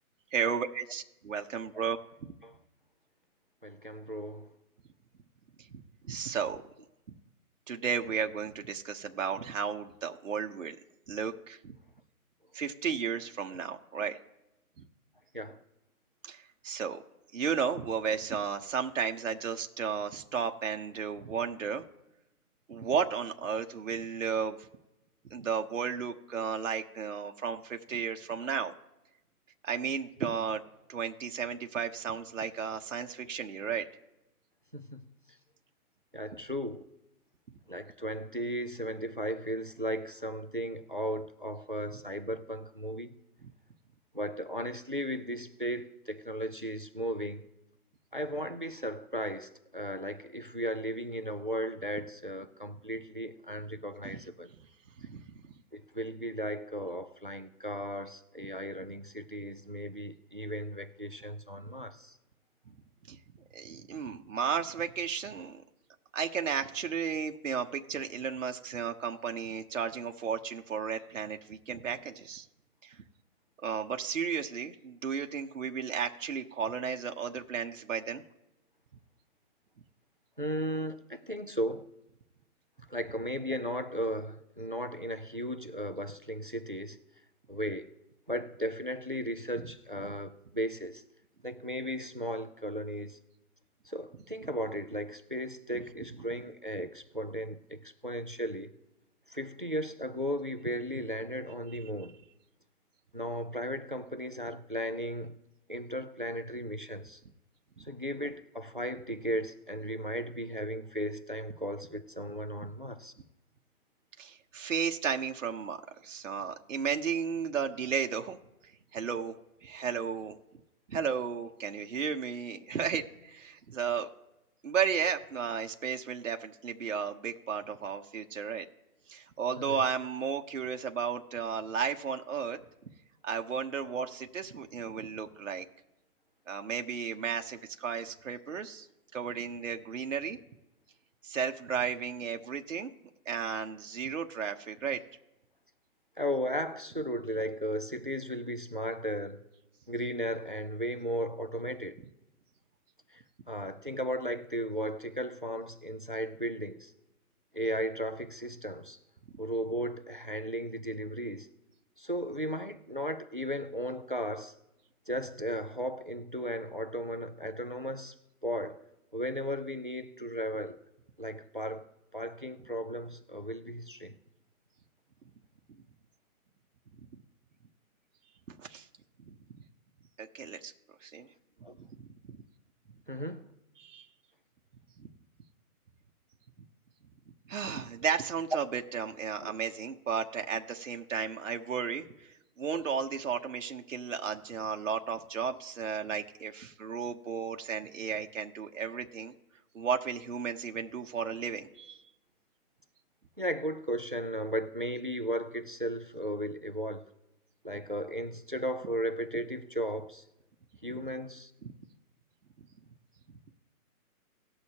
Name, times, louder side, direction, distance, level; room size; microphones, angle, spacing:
voice 1, 0.3-2.3 6.0-6.6 7.7-10.8 11.1-11.8 12.5-14.2 14.8-14.9 16.2-17.0 17.3-21.8 22.7-24.6 25.3-28.7 29.6-30.6 30.9-33.9 54.0-54.2 55.0-55.5 62.7-62.8 63.1-63.2 63.5-65.6 66.1-72.4 72.8-73.0 73.6-78.2 107.8-107.9 114.2-118.4 118.9-119.4 119.6-120.4 120.9-124.1 124.6-128.7 129.1-132.6 133.2-135.7 136.5-138.9 139.1-140.4 141.2-142.9 143.3-145.0 178.5-178.9 179.2-179.3 180.2-180.7 181.0-181.3 182.3-182.4 183.8-184.1 185.0-185.1 187.5-199.3 199.7-202.0 210.9-211.0, right 7 dB, 55° right, 0.9 m, -34 dB
voice 2, 3.6-4.5 15.3-15.6 34.7-35.0 36.1-36.9 37.7-43.2 44.1-47.5 48.1-54.5 55.7-62.2 80.4-81.9 82.9-87.0 87.5-87.9 88.3-91.0 91.4-93.2 93.9-98.7 99.3-102.2 103.1-105.4 105.7-107.2 107.8-113.1 129.6-129.8 146.2-149.4 149.9-152.0 153.1-156.9 157.5-159.0 159.4-161.5 162.0-164.5 165.1-168.1 168.4-168.8 169.1-170.8 171.2-171.9 172.1-174.1 181.6-181.8 183.1-183.5 189.4-189.5 203.4-207.0 207.6-210.2 210.8-211.5, equal, 40° right, 0.4 m, -35 dB
18.5 x 6.3 x 2.9 m
hypercardioid pair, 165°, 45 cm